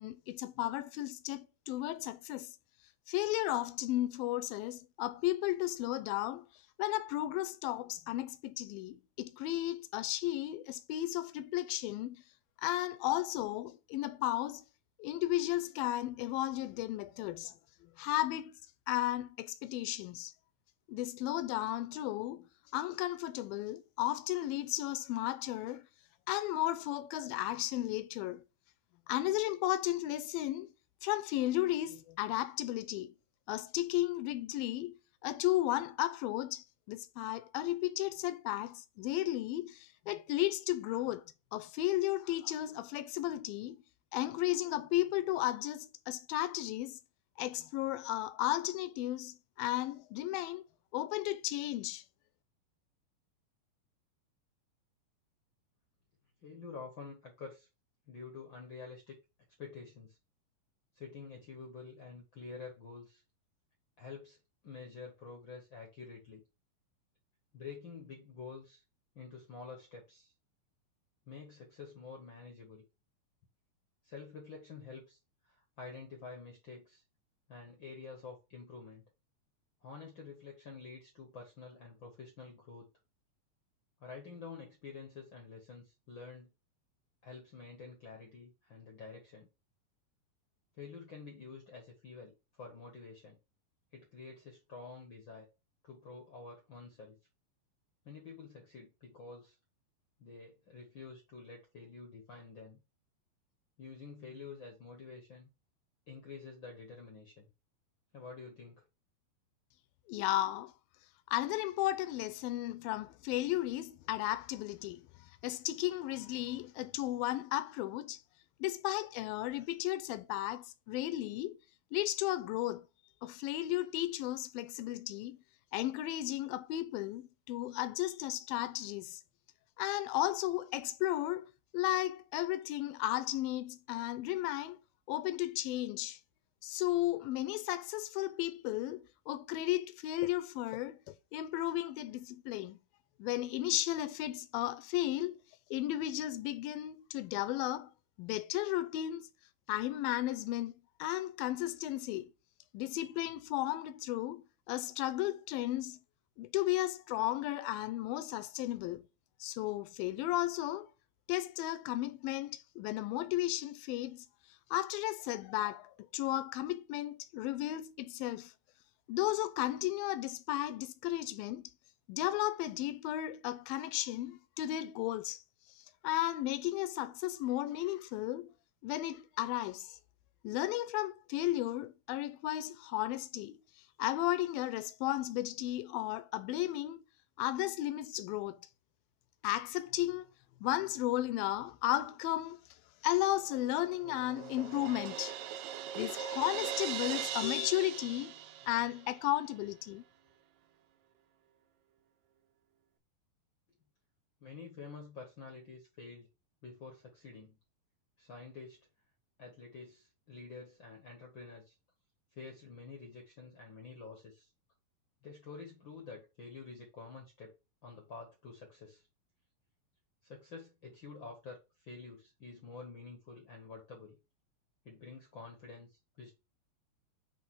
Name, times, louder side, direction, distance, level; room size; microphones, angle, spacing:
voice 1, 0.0-2.5 3.1-6.5 6.8-12.2 12.6-14.6 15.0-17.5 17.8-18.6 18.9-20.3 20.9-25.9 26.3-28.4 29.1-30.7 31.0-33.1 33.5-34.9 35.2-41.2 41.5-43.8 44.1-47.0 47.4-50.6 50.9-52.0 110.1-110.7 111.3-115.1 115.4-118.2 118.6-121.6 121.9-122.9 123.2-125.4 125.7-129.2 129.8-131.5 131.7-134.8 135.1-136.2 136.6-141.0 141.3-142.8 143.2-145.4 145.7-147.9 148.2-149.3 149.7-150.7 151.0-152.3 152.7-156.0 156.4-159.0 159.4-160.9 161.3-164.3 164.7-168.5 169.1-171.7 172.1-175.4 175.8-178.5 178.8-180.0 180.4-183.6 184.0-187.0 187.4-188.6 189.4-190.3 190.6-192.6 193.0-195.3 196.0-198.4 198.7-200.0, left 15 dB, 85° left, 2.4 m, -34 dB
voice 2, 56.4-57.7 58.1-59.2 59.6-60.2 60.9-63.2 64.0-64.4 64.6-66.4 67.5-68.8 69.1-70.3 71.3-72.8 74.0-75.2 75.4-77.0 77.5-79.0 79.8-82.9 84.0-86.5 87.2-89.5 90.8-93.4 93.9-95.5 95.8-97.2 98.0-99.6 100.2-102.8 103.8-105.5 106.1-107.5 108.1-108.8 204.4-206.3 206.6-207.6 208.2-208.8 209.4-211.8 212.3-214.5 215.2-217.5 217.8-219.1 220.2-224.2 224.8-226.3, left 5 dB, 70° left, 1.1 m, -49 dB
Crash cymbal, 193.5-199.2, right 10 dB, 85° right, 1.7 m, -40 dB
8.4 x 3.2 x 4.4 m
omnidirectional pair, 4.1 m